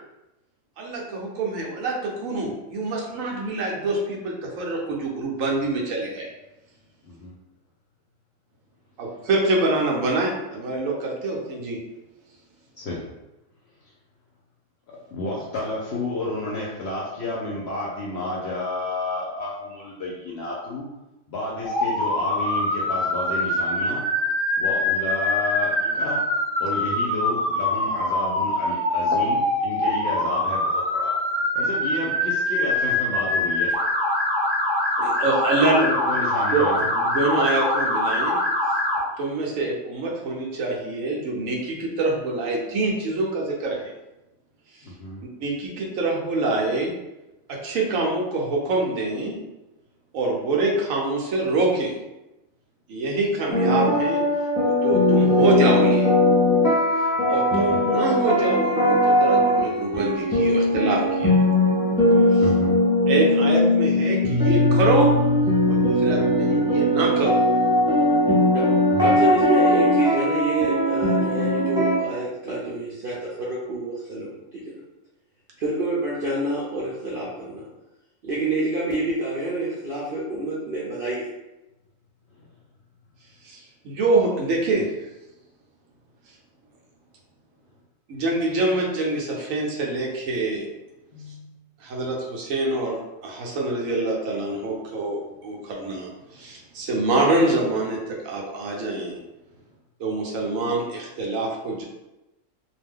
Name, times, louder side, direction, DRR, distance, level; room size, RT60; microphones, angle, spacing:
voice 1, 0.8-6.3 9.0-11.8 35.0-35.9 36.5-38.4 39.2-43.9 44.7-44.8 45.4-46.9 47.5-49.4 50.1-52.0 52.9-54.2 54.6-56.1 57.3-61.3 62.3-62.4 63.1-65.1 65.6-67.4 83.4-84.9 88.1-90.7 91.8-99.2 100.0-101.8, right 2 dB, 90° right, -1 dB, 1.1 m, -25 dB
voice 2, 12.8-13.1 15.1-20.9 21.3-24.0 24.6-26.2 26.6-31.1 31.5-33.7 35.6-36.9 44.8-45.2 57.5-57.6 62.4-62.8 68.9-69.1 91.1-91.5, left 2 dB, 65° left, -4 dB, 0.8 m, -31 dB
Motor vehicle (road) / Siren, 21.7-39.0, left 1 dB, 20° left, 1.0 m, -24 dB
sound 1, 53.5-72.0, left 1 dB, 5° right, 0.4 m, -20 dB
voice 3, 68.3-68.7 69.0-74.8 75.6-77.7 78.2-81.3, right 1 dB, 55° right, -6 dB, 0.7 m, -28 dB
2.6 x 2.2 x 3.5 m, 0.97 s
omnidirectional pair, 1.3 m